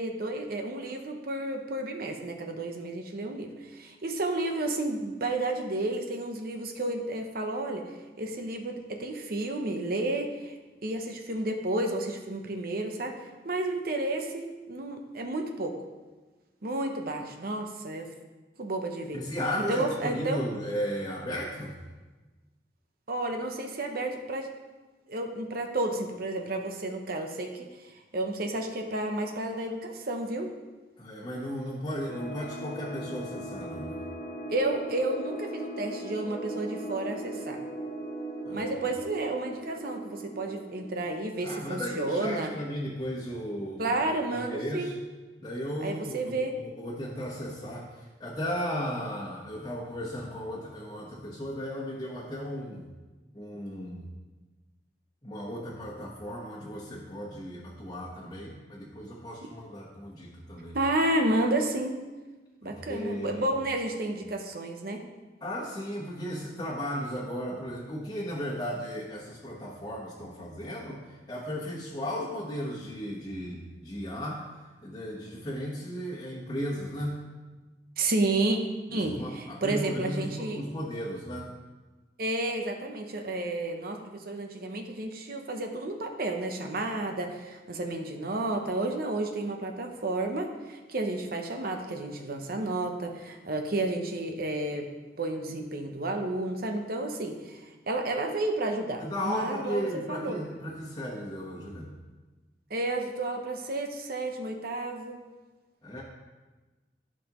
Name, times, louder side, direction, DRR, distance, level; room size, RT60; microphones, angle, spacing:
voice 1, 0.0-7.8 8.2-10.5 10.8-13.1 13.4-15.8 16.6-18.1 18.6-19.2 19.7-20.5 23.1-24.5 25.1-27.7 28.1-30.5 34.5-37.6 38.5-42.5 43.8-45.0 45.8-46.5 60.7-62.0 62.6-65.0 78.0-78.6 78.9-80.6 82.2-94.9 95.2-99.8 100.1-100.4 102.7-105.2, right 2 dB, 55° right, 4 dB, 0.9 m, -31 dB
voice 2, 19.1-21.8 31.0-34.0 38.4-38.7 41.4-44.9 45.4-52.9 53.3-54.0 55.2-60.8 62.6-63.4 65.4-74.4 74.8-77.2 78.9-81.5 99.0-101.9 105.8-106.0, equal, 25° left, -8 dB, 1.3 m, -35 dB
sound 1, 32.1-41.4, right 1 dB, 50° left, 1.4 m, -39 dB
14.5 x 5.3 x 3.1 m, 1.2 s
head